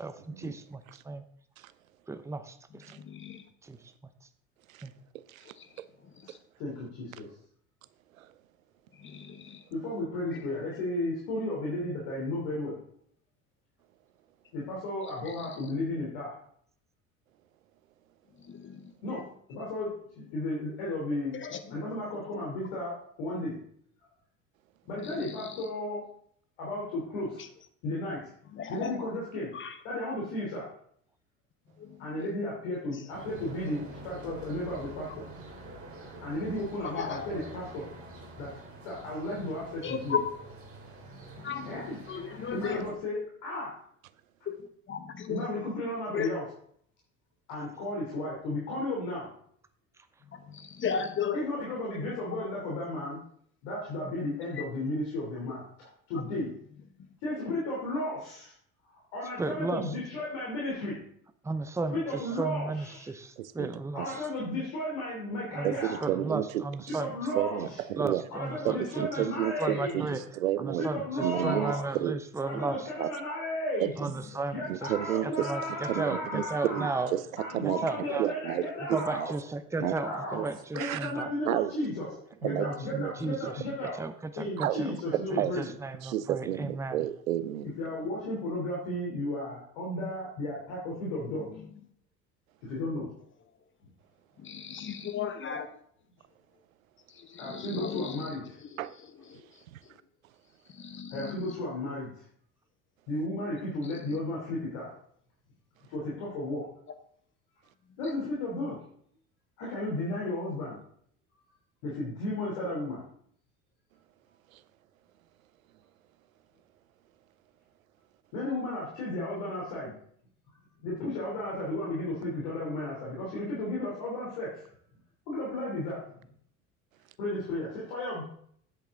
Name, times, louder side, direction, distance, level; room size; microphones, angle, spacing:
voice 1, 0.0-1.2 2.1-3.0 3.6-4.1 4.8-4.9 59.4-59.9 61.4-64.3 65.5-67.2 68.0-69.3 69.6-70.2 70.6-72.9 74.0-74.9 75.2-77.1 77.6-78.3 78.9-81.3 82.4-85.0 85.3-87.1, right 3 dB, 5° right, 0.8 m, -35 dB
voice 2, 2.9-3.4 5.4-6.4 8.9-9.6 10.3-10.5 15.0-15.7 18.3-18.9 21.3-21.9 24.9-25.7 27.4-27.5 28.5-29.0 29.5-29.8 31.7-32.3 32.9-33.0 35.1-35.2 36.8-37.3 39.8-40.2 41.3-42.8 44.4-45.6 46.1-46.4 50.2-51.5 54.2-54.6 55.4-55.5 87.6-87.7 88.3-88.5 91.2-91.7 94.4-95.7 97.1-99.5 100.7-101.5 103.8-104.2 108.0-108.1, left 7 dB, 30° left, 1.2 m, -37 dB
voice 3, 6.6-7.3 9.7-12.8 14.5-16.3 19.0-19.2 19.5-21.3 21.7-23.5 24.9-26.0 26.6-27.4 27.8-28.2 28.7-29.5 29.8-30.7 32.0-35.3 36.2-37.9 38.4-38.5 38.8-40.2 41.7-42.0 42.5-43.7 45.3-46.4 47.5-49.3 51.3-53.2 53.6-55.6 56.1-56.5 57.2-58.5 59.1-61.0 61.9-63.1 63.9-66.1 66.9-67.6 68.3-70.0 70.8-71.9 72.4-73.9 74.5-77.0 77.4-79.3 79.8-80.5 80.7-83.9 84.3-85.7 87.8-91.5 92.6-93.1 97.4-98.4 101.1-102.1 103.1-104.9 105.9-106.7 108.0-108.8 109.6-110.8 111.8-113.0 118.3-119.9 120.8-124.6 125.3-126.0 127.2-128.2, left 1 dB, 60° left, 3.2 m, -34 dB
sound 1, 33.1-42.9, right 2 dB, 35° right, 3.0 m, -46 dB
voice 4, 63.4-63.7 64.0-64.1 65.6-66.4 66.9-67.0 67.3-68.2 68.6-70.9 71.2-72.2 73.0-73.1 73.8-74.1 74.7-75.5 75.9-77.2 77.5-79.3 79.8-79.9 80.3-80.4 80.8-81.1 81.5-81.7 82.4-82.7 83.0-83.1 84.6-84.9 85.1-85.5 86.0-87.6 98.8-98.9 114.5-114.6, right 12 dB, 75° right, 0.6 m, -31 dB
9.3 x 8.2 x 3.7 m
figure-of-eight pair, 65°, 41 cm